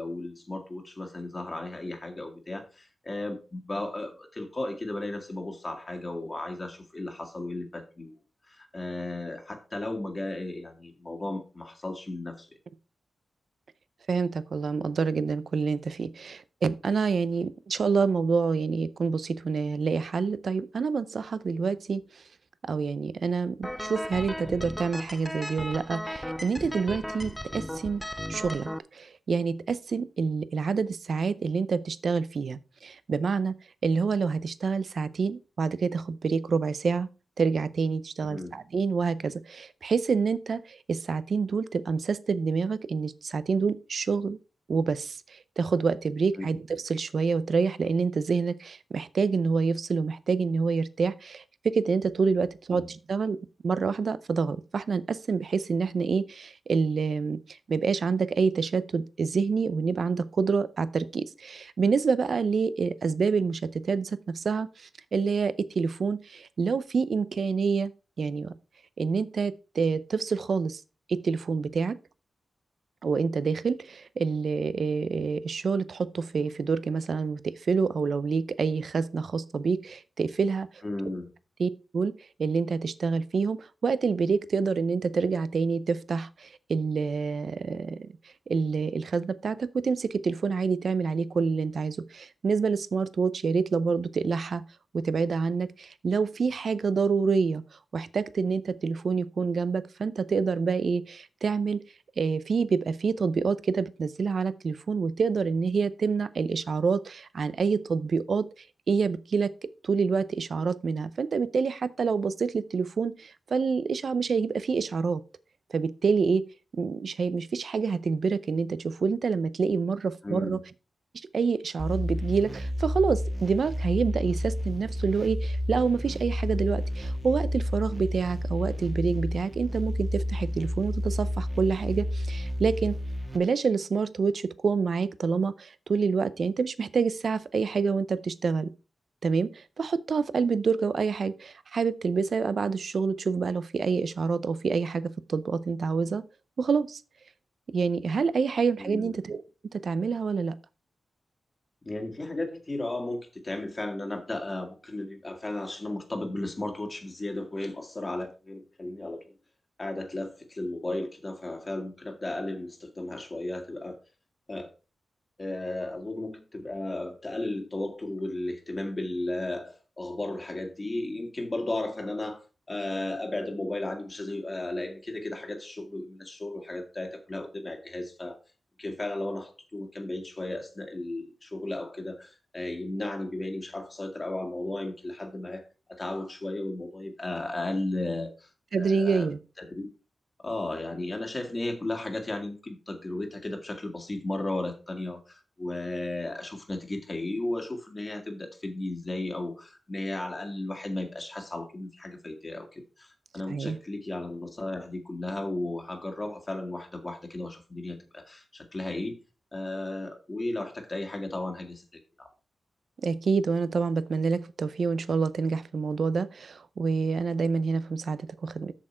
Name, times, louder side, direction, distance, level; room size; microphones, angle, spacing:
voice 1, 0.0-8.1 8.4-12.5 38.3-38.5 46.4-46.5 52.7-52.9 80.8-81.3 120.2-120.6 148.8-149.1 151.8-159.3 159.8-164.0 164.5-164.7 165.4-172.4 172.7-178.4 178.8-188.5 188.8-189.3 189.6-189.9 190.4-209.2 209.5-212.3, left 2 dB, 30° left, 1.7 m, -35 dB
voice 2, 14.1-22.2 22.7-28.0 28.3-33.6 33.8-37.1 37.4-44.4 44.7-53.4 53.6-67.9 68.2-68.5 69.0-70.8 71.1-72.0 73.0-80.7 81.6-88.1 88.5-94.6 94.9-97.6 97.9-101.8 102.2-108.5 108.9-115.2 115.7-116.4 116.7-120.6 121.1-133.0 133.3-138.7 139.2-146.3 146.6-147.0 147.7-149.4 149.7-150.5 188.7-189.4 203.5-203.8 213.0-218.7, right 5 dB, 65° right, 0.5 m, -27 dB
sound 1, 23.6-28.8, equal, 5° left, 0.5 m, -36 dB
sound 2, 121.8-133.4, left 1 dB, 15° right, 1.6 m, -31 dB
7.3 x 6.6 x 4.3 m
wide cardioid pair, 85°, 0 cm